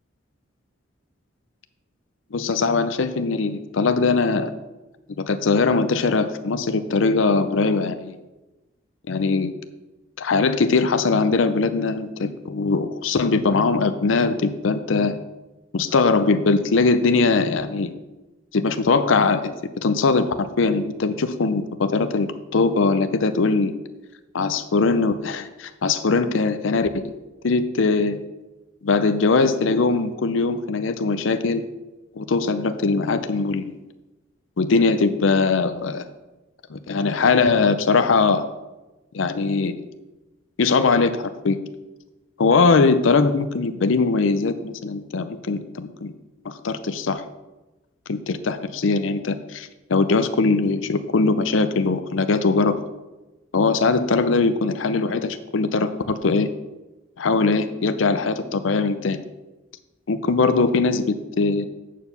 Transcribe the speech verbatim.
بص يا صاحبي، أنا شايف إن الطلاق ده أنا كانت ظاهرة منتشرة في مصر بطريقة مرعبة يعني يعني حالات كتير حصل عندنا في بلادنا، وخصوصا بيبقى معاهم أبناء، بتبقى أنت مستغرب، بيبقى تلاقي الدنيا يعني متبقاش متوقع، بتنصدم حرفيا. أنت بتشوفهم في فترات الخطوبة ولا كده تقول عصفورين عصفورين ك- كناري. تيجي ت- بعد الجواز تلاقيهم كل يوم خناقات ومشاكل، وتوصل لدرجة المحاكم وال- والدنيا تبقى يعني حالة بصراحة يعني يصعب عليك حرفيا. هو اه الطلاق ممكن يبقى ليه مميزات، مثلا انت ممكن انت ممكن ما اخترتش صح، ممكن ترتاح نفسيا. يعني انت لو الجواز كل كله مشاكل وخناقات وجرف، فهو ساعات الطلاق ده بيكون الحل الوحيد عشان كل طرف برضه ايه يحاول ايه يرجع لحياته الطبيعية من تاني. ممكن برضه في ناس بت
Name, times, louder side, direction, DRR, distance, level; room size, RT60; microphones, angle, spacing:
voice 1, 2.3-4.5 5.2-8.2 9.1-9.5 10.2-15.1 15.7-17.9 18.5-19.5 19.8-23.8 24.3-27.1 27.4-28.2 28.8-31.6 32.2-33.7 34.6-36.0 36.7-38.4 39.1-39.8 40.6-41.6 42.4-46.1 46.4-47.2 48.1-52.8 53.5-56.5 57.2-59.2 60.1-61.7, left 4 dB, 75° left, 10 dB, 0.5 m, -21 dB
8.9 x 4.7 x 6.7 m, 1.1 s
head